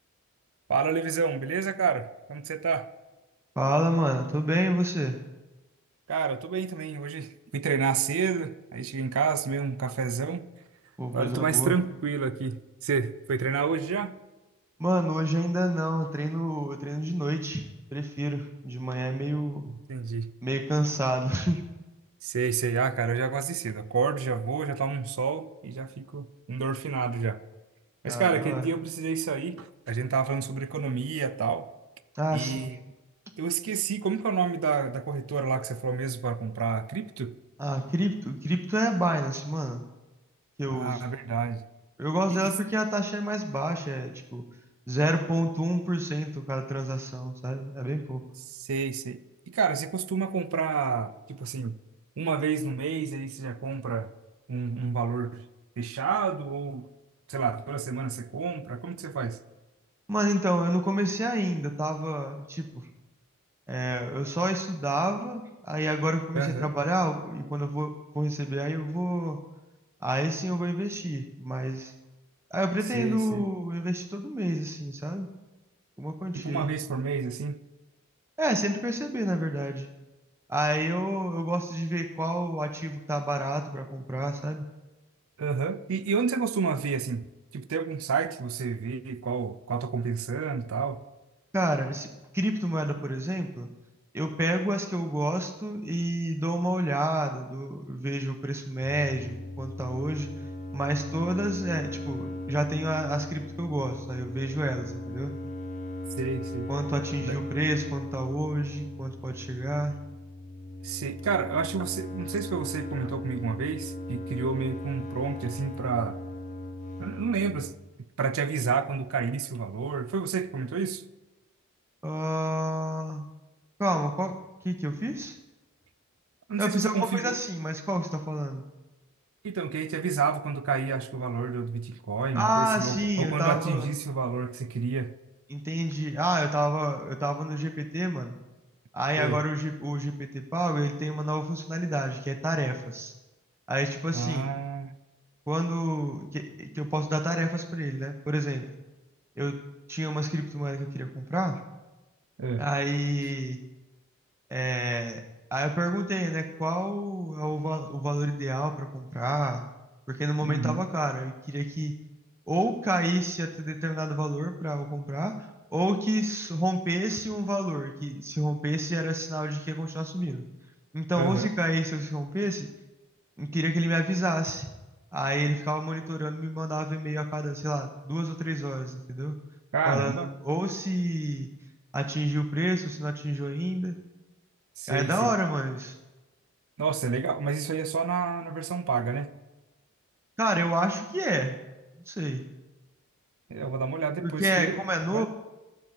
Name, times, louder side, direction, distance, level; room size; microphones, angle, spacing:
voice 1, 0.7-2.9 6.1-10.5 11.1-14.1 19.9-20.3 22.2-27.4 28.0-31.7 32.3-32.8 33.4-37.4 40.7-41.6 42.3-42.4 48.5-49.2 49.5-51.8 52.2-54.1 54.5-55.4 55.8-56.8 57.3-59.4 66.3-66.7 72.9-73.5 76.3-77.6 85.4-87.3 87.5-91.0 106.2-106.7 107.2-107.4 110.8-116.2 117.0-117.7 118.2-121.0 126.5-127.4 129.4-135.1 139.2-139.4 144.1-144.9 152.4-152.7 160.4-160.9 171.2-171.5 179.7-180.3 184.8-185.3 186.8-189.3 193.5-194.8 195.1-195.3, right 5 dB, 70° right, 0.4 m, -29 dB
voice 2, 3.6-5.2 11.0-11.7 14.8-17.7 17.9-19.6 20.4-21.6 28.1-28.7 32.1-32.8 37.6-39.8 40.6-41.0 42.0-44.4 44.9-48.2 60.1-62.8 63.7-69.4 70.0-71.9 72.5-75.3 76.0-76.7 78.4-79.9 80.5-84.6 91.5-92.1 92.3-93.7 94.1-100.3 100.7-105.3 106.7-110.0 122.0-123.2 123.8-124.4 124.6-125.4 126.6-128.6 132.3-133.9 135.5-138.3 138.9-143.1 143.7-144.5 145.5-148.7 149.4-149.6 149.9-151.6 152.6-153.6 154.5-155.2 155.5-159.6 160.1-161.9 162.5-165.3 165.7-170.4 170.9-172.7 173.4-174.7 175.1-179.4 179.8-181.5 181.9-184.0 184.9-186.0 190.4-191.6 192.1-192.4 194.2-195.3, right 1 dB, 10° right, 0.8 m, -29 dB
sound 1, 98.8-117.7, left 1 dB, 35° left, 0.7 m, -38 dB
12.0 x 4.7 x 7.2 m
head